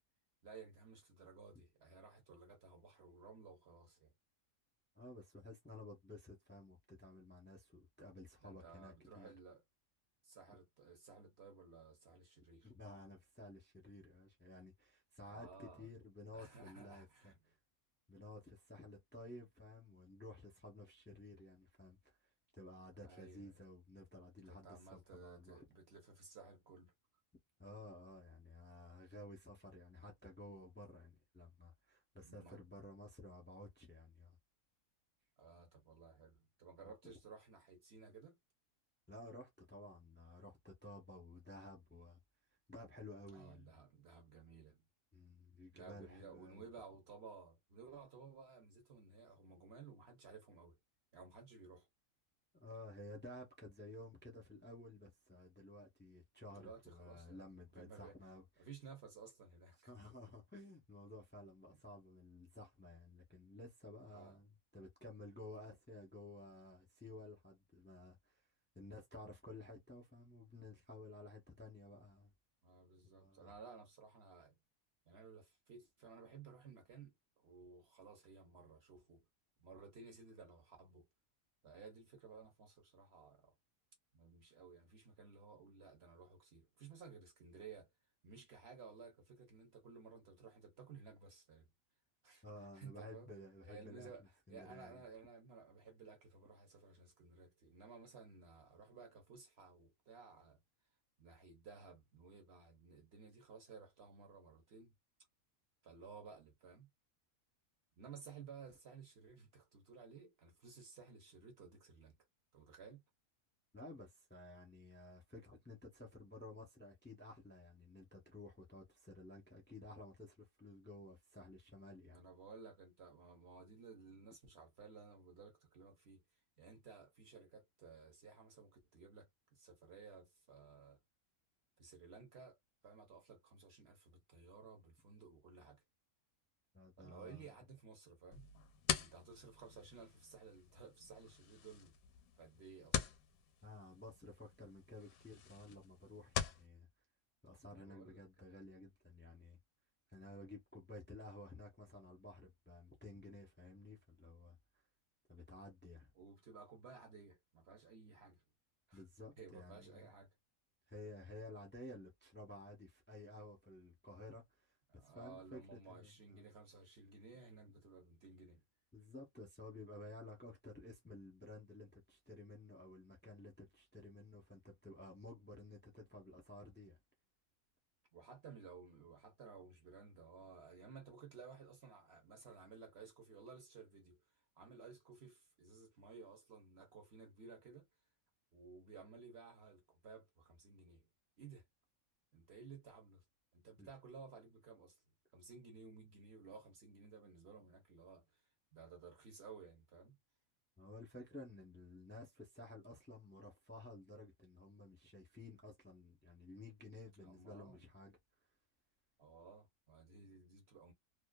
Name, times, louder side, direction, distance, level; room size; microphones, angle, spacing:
voice 1, 0.4-4.1 8.4-9.6 10.2-12.7 15.3-15.9 16.3-17.4 23.0-23.6 24.4-26.9 32.2-32.6 35.4-38.4 43.3-44.8 45.7-50.8 51.1-51.9 56.5-57.4 57.7-58.2 58.6-59.9 64.1-64.4 72.6-74.6 75.1-79.2 79.6-81.1 81.6-83.5 84.1-87.9 88.2-91.7 92.2-92.4 92.7-93.3 93.6-100.6 101.2-104.9 105.8-106.9 108.0-112.1 112.5-113.0 122.0-126.2 126.6-131.0 131.8-132.6 132.8-135.8 137.0-138.4 139.0-141.9 142.4-143.0 147.7-148.2 156.2-158.4 158.9-159.0 159.4-160.3 164.9-168.6 178.1-184.2 184.6-187.9 188.5-191.1 191.4-191.6 192.3-193.2 193.5-195.0 195.3-198.4 198.7-200.2 207.2-207.9 209.2-210.9, right 5 dB, 55° right, 0.9 m, -57 dB
voice 2, 4.9-9.3 12.6-17.6 18.1-22.2 22.6-25.6 27.6-34.4 39.1-42.2 42.7-43.7 45.1-46.6 52.5-58.4 59.9-68.4 68.8-72.3 73.0-73.5 92.4-94.1 94.5-95.0 113.7-122.2 136.7-137.5 138.9-139.1 143.6-146.9 147.4-149.6 150.1-154.6 155.3-156.1 158.9-160.1 160.9-164.7 164.9-165.6 165.9-166.5 168.9-177.0 193.8-193.9 200.8-208.1, left 2 dB, 10° left, 0.5 m, -54 dB
sound 1, 138.3-146.7, left 9 dB, 90° left, 1.0 m, -44 dB
2.5 x 2.4 x 2.2 m
omnidirectional pair, 1.5 m